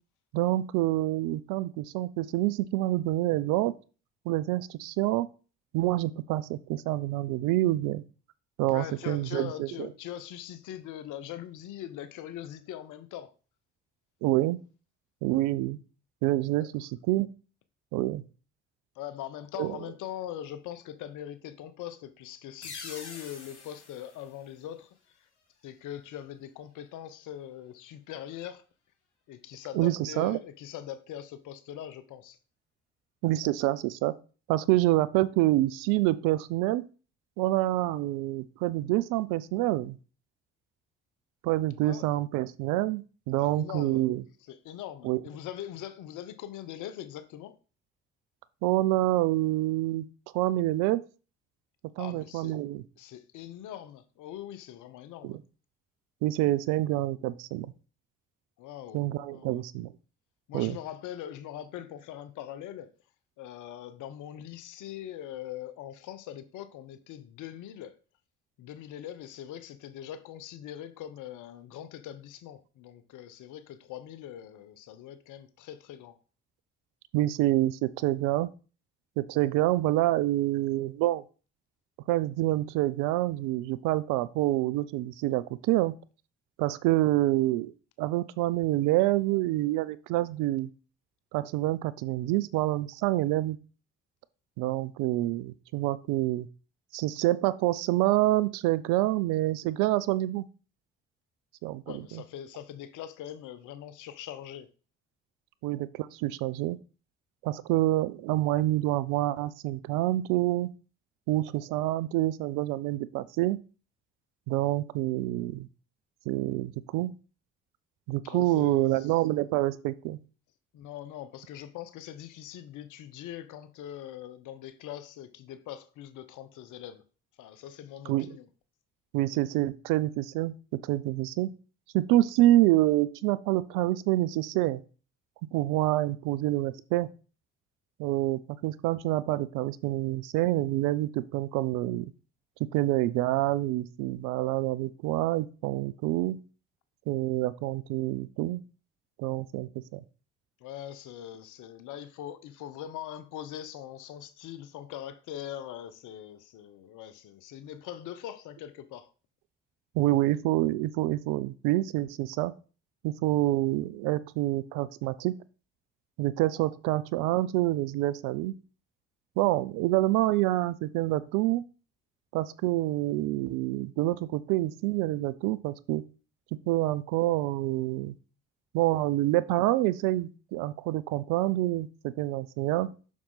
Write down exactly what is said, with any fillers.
Donc, euh, quand ils sont, c'est celui-ci qui va nous donner les ordres pour les instructions. Moi, je ne peux pas accepter ça venant de lui, ou bien, non, Ouais, c'est tu as, une, tu c'est- as, c'est- tu as, c'est- tu as suscité de la jalousie et de la curiosité en même temps. oui, oui, oui. Je, je l'ai suscité, oui. Ouais, mais en même temps, en même Euh, temps, euh, je pense que tu as mérité ton poste, puisque si tu as eu euh, le poste euh, avant les autres, c'est que tu avais des compétences euh, supérieures et qui oui, c'est ça. s'adaptaient, et qui s'adaptaient à ce poste-là, je pense. Oui, c'est ça, c'est ça. Parce que je rappelle que ici, le personnel, on a euh, près de deux cents personnels. Près de Ah ouais, deux cents personnels. c'est Donc, énorme, euh, c'est énorme. oui. Et vous avez, vous avez, vous avez combien d'élèves exactement? On a euh, trois mille élèves, Ah, mais trois mille c'est, élèves. c'est énorme. Oh oui, oui, c'est vraiment énorme. Oui, c'est, c'est un grand établissement. C'est un Waouh. grand Ah ouais. établissement. Moi, je Oui. me rappelle, je me rappelle pour faire un parallèle, euh, dans mon lycée euh, en France à l'époque, on était deux mille, deux mille élèves et c'est vrai que c'était déjà considéré comme euh, un grand établissement. Donc euh, c'est vrai que trois mille, euh, ça doit être quand même très très grand. Oui, c'est, c'est très grand. C'est très grand. Voilà. Et bon, quand je dis même très grand, je, je parle par rapport aux autres lycées d'à côté, hein. Parce que, avec trois mille élèves, il y a des classes de quatre-vingts quatre-vingt-dix, voire même cent élèves. Donc, euh, tu vois que c'est c'est pas forcément très grand, mais c'est grand à son niveau, si on peut Ouais, le mais dire. ça fait, ça fait des classes quand même euh, vraiment surchargées. Oui, des classes surchargées. Parce que, en moyenne, il doit avoir cinquante ou soixante, ça ne doit jamais dépasser. Donc, euh, c'est, du coup, du Ouais, coup, c'est, euh, la norme n'est pas respectée. non, non, parce que je pense que c'est difficile d'étudier quand euh, dans des classes qui dépassent plus de trente élèves. Enfin, ça c'est mon Oui, opinion. oui, c'est, c'est très difficile, c'est très difficile. Surtout si, euh, tu n'as pas le charisme nécessaire pour pouvoir imposer le respect. Euh, parce que quand tu n'as pas de charisme nécessaire, les élèves, ils te prennent comme, euh, tu t'es leur égal, ils se baladent avec toi, ils font tout, ils racontent tout. Donc, c'est un peu ça. Ouais, c'est, c'est- là il faut, il faut vraiment imposer son, son style, son caractère. euh, C'est, c'est, ouais, c'est, c'est une épreuve de force, hein, quelque part. Oui, oui, il faut, il faut, il faut, oui, c'est, c'est ça. Il faut être charismatique, de telle sorte que quand tu entres, les élèves saluent. Bon, également, il y a certains atouts, parce que euh, de notre côté ici, il y a des atouts, parce que tu peux encore, euh, bon, les parents essayent encore de comprendre certains enseignants,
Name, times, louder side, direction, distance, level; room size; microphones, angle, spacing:
voice 1, 0.3-3.7 4.3-5.3 5.7-8.0 8.6-9.7 14.2-14.6 15.2-15.8 16.2-17.3 17.9-18.2 19.6-19.7 29.7-30.4 33.2-34.1 34.5-36.9 37.4-40.0 41.4-44.2 45.0-45.2 48.6-50.0 50.3-51.0 52.0-52.8 55.2-55.4 56.2-57.7 58.9-59.9 60.5-60.8 77.1-78.5 79.2-81.2 82.1-85.9 86.6-87.7 88.0-90.7 91.3-93.6 94.6-96.5 96.9-100.4 101.6-102.2 105.6-106.8 107.4-110.7 111.3-113.6 114.5-115.7 116.3-117.1 118.1-120.2 128.1-128.4 129.1-130.5 130.8-131.5 131.9-134.8 135.5-137.1 138.0-142.1 142.7-146.4 147.1-148.6 149.2-150.0 159.9-162.5 163.0-165.3 166.2-168.5 169.4-171.6 172.3-176.0 176.7-178.1 178.7-182.9, right 16 dB, 70° right, 0.6 m, -27 dB
voice 2, 8.7-13.3 16.6-16.7 19.0-25.3 25.6-28.6 29.3-32.4 41.8-42.1 43.4-44.0 44.5-47.5 52.0-52.6 53.0-55.4 58.6-59.6 60.5-62.9 63.4-67.9 68.6-76.2 101.9-104.7 118.2-119.1 120.7-127.0 127.4-128.5 150.6-159.1, left 11 dB, 65° left, 0.9 m, -42 dB
sound 1, 22.6-25.2, left 4 dB, 90° left, 1.3 m, -46 dB
7.3 x 6.1 x 4.0 m
hypercardioid pair, 45°, 33 cm